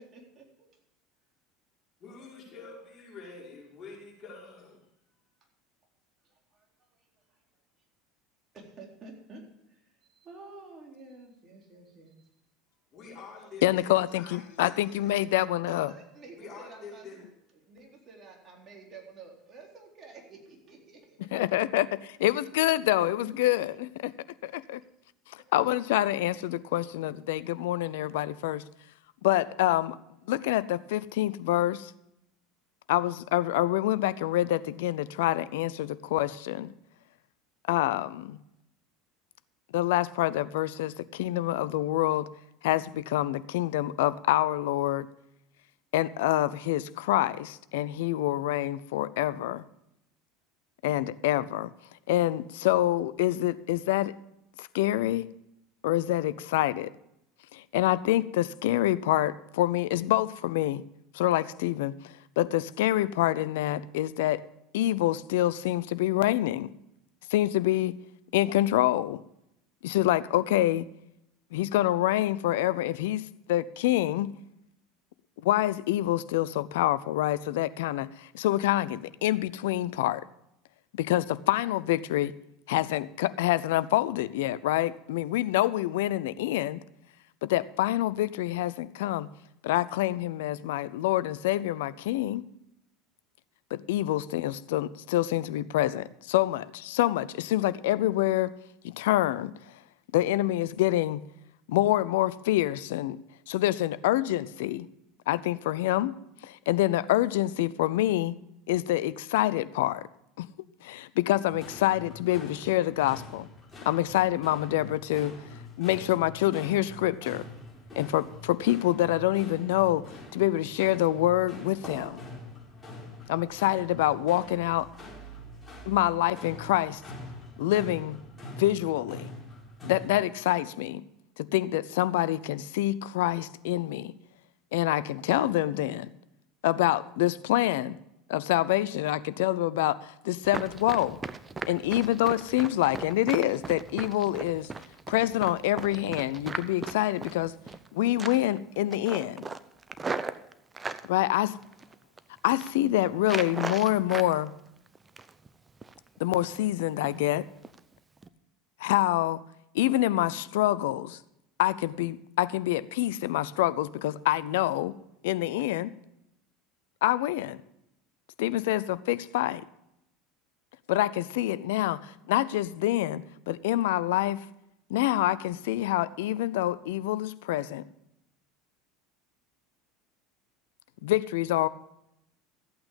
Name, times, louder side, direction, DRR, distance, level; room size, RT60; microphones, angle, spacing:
voice 1, 0.0-0.4 8.5-12.3 15.7-17.2 17.5-21.3 23.2-23.5, right 3 dB, 35° right, 0 dB, 4.0 m, -50 dB
voice 2, 2.0-4.7 12.9-15.1 16.3-17.3, left 4 dB, 40° left, -4 dB, 5.6 m, -47 dB
voice 3, 13.6-15.9 21.2-24.1 24.4-24.8 25.5-28.6 29.2-30.0 30.3-31.9 32.9-36.7 37.7-38.4 39.7-42.3 42.6-45.1 45.9-49.6 50.8-51.7 52.1-54.1 54.6-55.3 55.8-56.9 57.5-60.8 61.1-64.4 64.7-66.7 67.3-68.0 68.3-69.2 69.8-70.9 71.5-74.3 75.4-80.2 80.9-82.3 82.7-86.8 87.4-89.3 89.6-92.4 93.7-98.5 98.8-99.5 100.1-101.2 101.7-104.9 105.3-106.1 106.4-108.4 108.7-110.0 110.4-110.5 110.8-113.5 113.9-115.3 115.8-117.5 118.0-120.0 120.3-122.2 123.3-124.9 125.9-127.0 127.6-128.2 128.6-129.3 129.8-131.0 131.4-134.1 134.7-136.1 136.6-138.0 138.3-141.2 141.7-144.7 145.1-147.5 147.9-149.4 151.1-151.6 152.4-154.5 156.2-157.5 158.8-159.4 159.7-161.2 161.6-165.0 165.2-165.9 167.0-167.6 168.4-169.6 170.9-174.4 174.9-177.8 181.0-181.7, left 15 dB, 70° left, 17 dB, 0.5 m, -26 dB
sound 1, 111.5-130.1, left 2 dB, 15° left, 4.7 m, -45 dB
Run, 140.4-147.9 148.2-148.6 148.9-151.0 151.6-152.2 152.5-152.7 153.2-154.3 154.7-155.5 155.8-156.0 156.4-156.7 157.0-157.2 157.6-157.8 158.2-158.3, right 3 dB, 20° right, 0.8 m, -37 dB
14.5 x 8.7 x 5.2 m, 0.82 s
hypercardioid pair, 75°, 0 cm